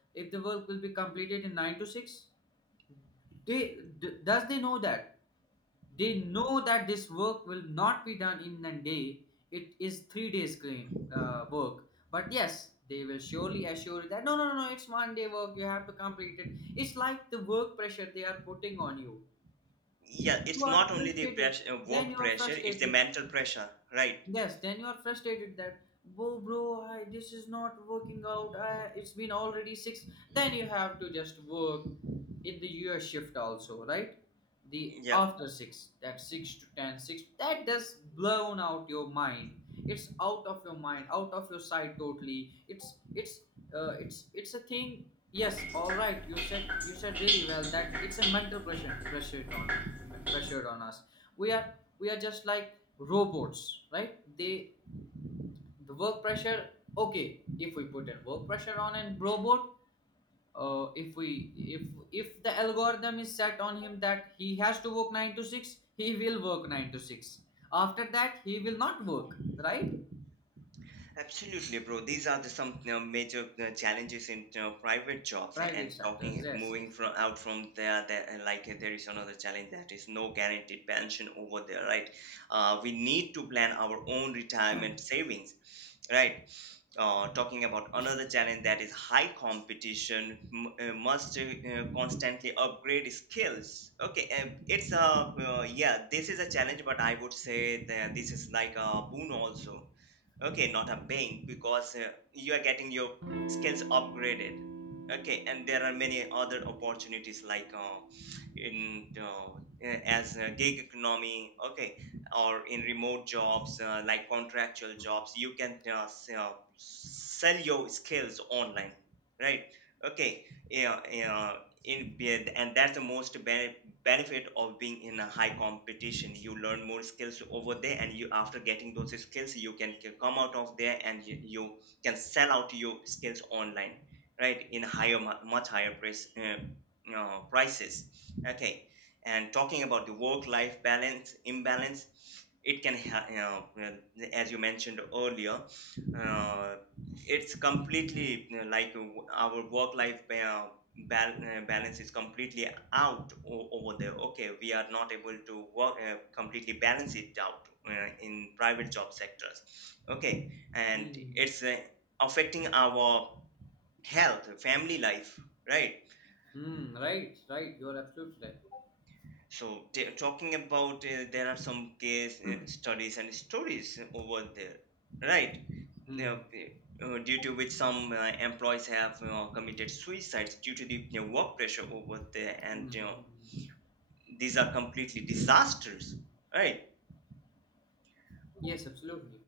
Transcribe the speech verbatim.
if the work will be completed in nine to six, they d- does they know that they know that this work will not be done in a day. It is three days claim uh, work, but yes, they will surely assure you that no, no, no, no, it's one day work, you have to complete it. It's like the work pressure they are putting on you. Yeah, You it's are not only the frustrated, pressure, uh, then work you are pressure, it's the frustrated. mental pressure, right? Yes, then you are frustrated that, bro, bro, I, this is not working out. I, it's been already six. Then you have to just work in the U S shift also, right? The Yeah. after six, that six to ten, six, that does blown out your mind. It's out of your mind, out of your sight totally. It's it's uh, it's it's a thing. Yes, all right. You said you said really well that it's a mental pressure pressured on pressured on us. We are we are just like robots, right? They the work pressure. Okay, if we put a work pressure on a robot, uh, if we if if the algorithm is set on him that he has to work nine to six, he will work nine to six. After that, he will not work, right? Absolutely, bro. These are the some uh, major uh, challenges in uh, private jobs. A- And Private talking, sectors, yes, moving yes. from out from there, there uh, like uh, there is another challenge that is no guaranteed pension over there, right? Uh, we need to plan our own retirement savings, right? Uh, talking about another challenge that is high competition, m- uh, must uh, uh, constantly upgrade skills. Okay, uh, it's a uh, yeah, this is a challenge, but I would say that this is like a boon also. Okay, not a bang, because uh, you are getting your skills upgraded. Okay, and there are many other opportunities like uh, in uh, uh, as a gig economy. Okay, or in remote jobs, uh, like contractual jobs, you can uh, s- uh, sell your skills online, right? Okay, yeah, yeah. In and that's the most bene- benefit of being in a high competition. You learn more skills over there, and you, after getting those skills, you can c- come out of there, and you, you can sell out your skills online, right, in higher mu- much higher price uh, uh, prices. Okay, and talking about the work life balance imbalance, it can ha- uh, well, as you mentioned earlier, uh, it's completely uh, like uh, w- our work life ba- bal- uh, balance is completely out o- over there. Okay, we are not able to work uh, completely balance it out uh, in private job sectors. Okay, and Hmm. it's uh, affecting our health, family life, right? Hmm. Right, right. You're absolutely right. So t- talking about uh, there are some case uh, studies and stories over there, right? uh, Hmm. uh, Due to which some uh, employees have uh, committed suicides due to the you know, work pressure over there, and you know Hmm. these are completely disasters, right? Yes, absolutely.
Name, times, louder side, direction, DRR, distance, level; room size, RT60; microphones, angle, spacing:
voice 1, 0.1-2.2 3.5-5.0 5.9-9.1 9.5-10.9 11.1-11.7 12.1-16.5 16.8-19.2 20.6-21.5 21.9-22.9 24.3-25.7 26.1-30.0 30.3-31.8 32.4-34.1 34.7-39.5 39.9-42.4 42.8-43.4 43.7-45.0 45.3-49.8 50.3-51.0 51.4-51.7 52.0-52.7 53.0-54.1 54.4-54.6 55.8-56.7 57.0-57.3 57.6-59.7 60.5-67.4 67.7-69.3 69.6-69.8 75.6-76.8 84.7-84.9 88.0-88.1 160.9-161.4 166.5-168.8 172.4-172.7 176.1-176.4 182.7-183.2 188.6-189.3, left 2 dB, 25° left, 9 dB, 0.6 m, -36 dB
voice 2, 10.9-11.3 13.3-13.6 16.6-16.8 20.1-24.2 28.0-28.1 32.0-32.4 34.9-35.2 39.8-39.9 49.6-49.9 54.9-55.5 57.5-57.6 58.4-58.6 61.6-61.9 69.4-69.9 70.8-99.8 100.4-103.1 103.6-104.5 105.1-116.5 116.8-118.9 119.4-119.6 120.0-120.3 120.7-121.6 121.8-131.7 132.0-133.9 134.4-136.7 137.0-138.0 138.3-138.7 139.2-150.7 151.0-157.5 157.8-161.8 162.2-163.2 164.0-165.9 169.2-174.7 175.1-175.8 176.1-176.7 177.0-183.2 183.5-183.7 184.3-186.2 186.5-186.7 188.6-188.7, right 5 dB, 60° right, 11 dB, 0.6 m, -33 dB
sound 1, 45.4-50.5, right 1 dB, 10° right, 0.8 m, -36 dB
Electric guitar / Strum, 103.2-108.3, right 3 dB, 80° right, 1.2 m, -43 dB
4.6 x 4.4 x 5.6 m, 0.43 s
head